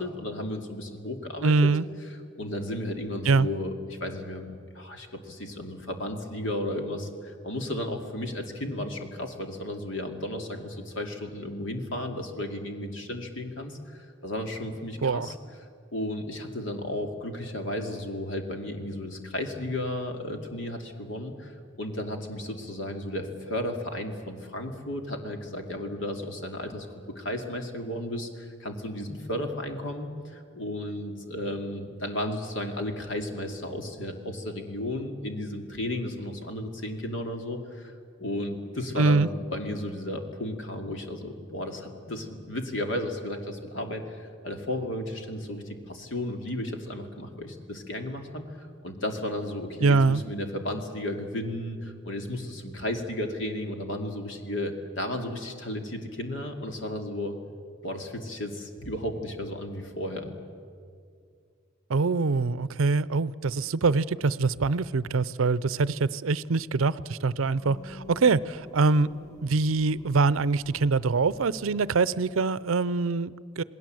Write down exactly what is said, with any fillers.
und dann haben wir uns so 'n bisschen hochgearbeitet Mhm. und dann sind wir halt irgendwann Ja. so ich weiß nicht mehr, ja, ich glaube, das hieß dann so Verbandsliga oder irgendwas. Man musste dann auch für mich als Kind war das schon krass, weil das war dann so, ja, am Donnerstag musst du zwei Stunden irgendwo hinfahren, dass du da gegen irgendwelche Städte spielen kannst. Das war dann schon für mich Boah. krass. Und ich hatte dann auch glücklicherweise so halt bei mir irgendwie so das Kreisliga äh, Turnier hatte ich gewonnen und dann hatte mich sozusagen so der Förderverein von Frankfurt hat mir halt gesagt: „Ja, weil du da so aus deiner Altersgruppe Kreismeister geworden bist, kannst du in diesen Förderverein kommen.“ Und, ähm, dann waren sozusagen alle Kreismeister aus der aus der Region in diesem Training. Das waren noch so andere zehn Kinder oder so. Und das war dann Mhm. bei mir so dieser Punkt kam, wo ich da so: „Boah, das hat“ das witzigerweise, was du gesagt hast mit Arbeit, weil davor war beim Tischtennis so richtig Passion und Liebe. Ich habe es einfach gemacht, weil ich das gern gemacht habe. Und das war dann so: „Okay, jetzt Ja. müssen wir in der Verbandsliga gewinnen und jetzt musst du zum Kreisligatraining.“ Und da waren nur so richtige da waren so richtig talentierte Kinder und das war dann so: „Boah, das fühlt sich jetzt überhaupt nicht mehr so an wie vorher.“ Oh, okay. Oh, das ist super wichtig, dass du das b angefügt hast, weil das hätte ich jetzt echt nicht gedacht. Ich dachte einfach okay, ähm, wie waren eigentlich die Kinder drauf, als du die in der Kreisliga, ähm, ge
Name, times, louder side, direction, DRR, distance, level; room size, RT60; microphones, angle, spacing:
voice 1, 0.0-1.7 2.3-15.3 15.9-37.9 38.2-57.4 57.8-60.3, left 1 dB, 65° left, 4 dB, 2.5 m, -34 dB
voice 2, 1.4-1.8 3.3-3.5 15.0-15.3 39.0-39.3 49.8-50.2 61.9-69.1 69.4-73.6, right 4 dB, 80° right, 18 dB, 0.6 m, -24 dB
Singing, 67.4-72.9, equal, 15° left, 6.8 m, -48 dB
27.5 x 19.5 x 7.7 m, 2.2 s
head